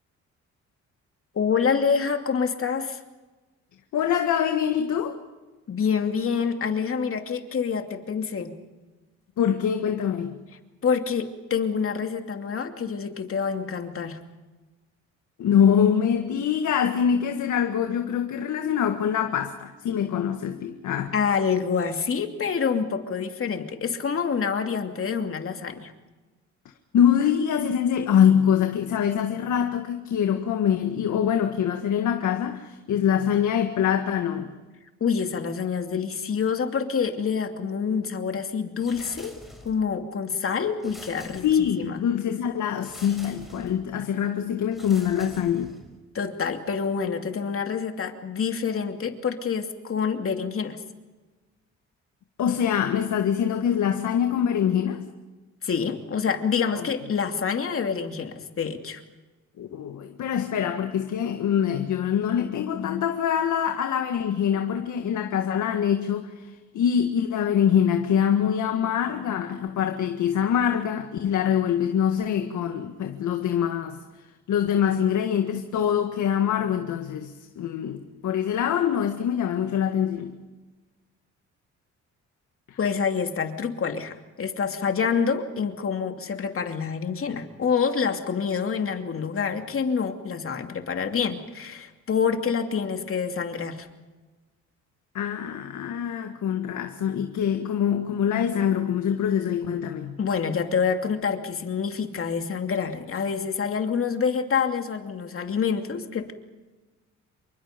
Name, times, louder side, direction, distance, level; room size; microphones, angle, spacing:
voice 1, 1.3-3.0 5.7-8.5 10.8-14.2 21.1-25.9 35.0-39.4 39.6-42.0 46.1-50.8 55.6-59.0 82.8-93.9 100.2-106.3, left 6 dB, 45° left, 2.7 m, -27 dB
voice 2, 3.9-5.2 9.4-10.4 15.4-21.1 26.9-34.5 41.4-45.7 52.4-55.0 59.6-74.0 74.5-80.3 82.7-82.8 95.1-100.2, left 8 dB, 75° left, 1.8 m, -24 dB
sound 1, 38.8-39.9 40.8-42.0 42.8-43.9 44.7-46.0, left 1 dB, ahead, 6.3 m, -46 dB
27.5 x 23.5 x 5.3 m
cardioid pair, 90°, 30 cm